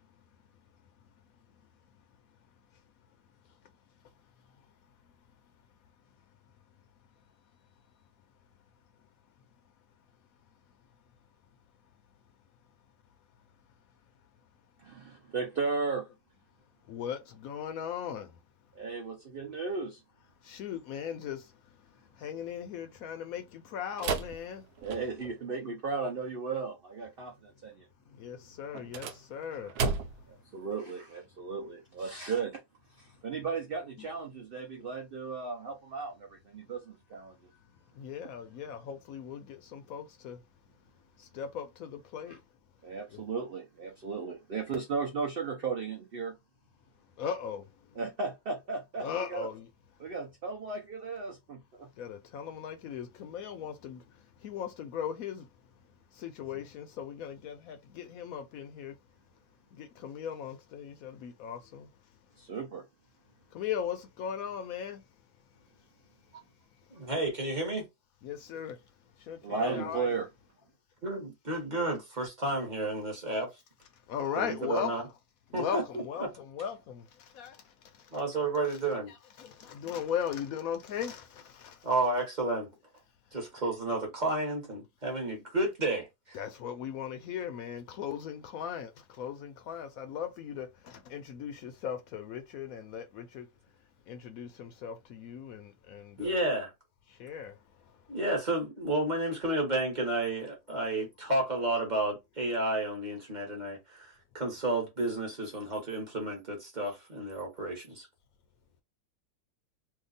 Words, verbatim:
Victor. What's going on? Hey, what's the good news? Shoot, man, just hanging in here trying to make you proud, man. Hey, you make me proud. I know you will. I got confidence in you. Yes, sir. Yes, sir. Absolutely. Absolutely. Well, that's good. If anybody's got any challenges, they'd be glad to uh, help them out and everything. Any business challenges. Yeah, yeah. Hopefully we'll get some folks to step up to the plate. Absolutely, absolutely. If there's no no sugarcoating in here. Uh oh. uh oh. We gotta tell them like it is. Gotta tell them like it is. Kamel wants to. He wants to grow his situation, so we're gonna get have to get him up in here. Get Camille on stage. That'd be awesome. Super. Camille, what's going on, man? Hey, can you hear me? Yes, sir. Sure can. Loud and clear. Good, good, good. First time here in this app. All right, well, welcome, welcome, welcome. How's everybody doing? Doing well. You doing okay? Oh, excellent. Just closed another client and having a good day. That's what we want to hear, man. Closing clients, closing clients. I'd love for you to introduce yourself to Richard and let Richard introduce himself to you and, and uh, yeah, share. Yeah, so, well, my name is Camille Bank, and I I talk a lot about A I on the internet, and I consult businesses on how to implement that stuff in their operations.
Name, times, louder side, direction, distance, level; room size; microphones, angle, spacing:
voice 1, 14.8-16.1 18.7-20.0 24.8-27.9 30.3-32.6 33.0-37.3 42.3-42.4 42.8-46.4 48.0-49.5 50.0-51.9 62.4-62.8 69.4-70.3, right 4 dB, 60° right, 0.6 m, -35 dB
voice 2, 16.9-18.4 20.4-24.7 28.1-29.8 37.9-40.4 41.2-42.4 43.1-43.3 47.2-48.0 49.0-49.7 52.0-55.5 56.1-59.0 59.7-61.9 63.5-65.0 68.2-68.8 69.2-70.2 74.1-75.1 75.5-78.2 79.1-81.9 86.3-93.5 94.1-96.4 97.1-98.1, left 8 dB, 70° left, 0.9 m, -38 dB
sound 1, 24.0-25.4 28.7-30.4, right 4 dB, 80° right, 1.1 m, -34 dB
voice 3, 66.9-67.8 69.6-69.9 71.0-73.5 74.3-75.0 75.5-75.8 76.2-76.3 78.1-79.1 81.8-82.7 83.3-86.4 96.2-96.7 98.1-108.1, right 2 dB, 30° right, 1.0 m, -31 dB
2.8 x 2.3 x 3.9 m
omnidirectional pair, 1.7 m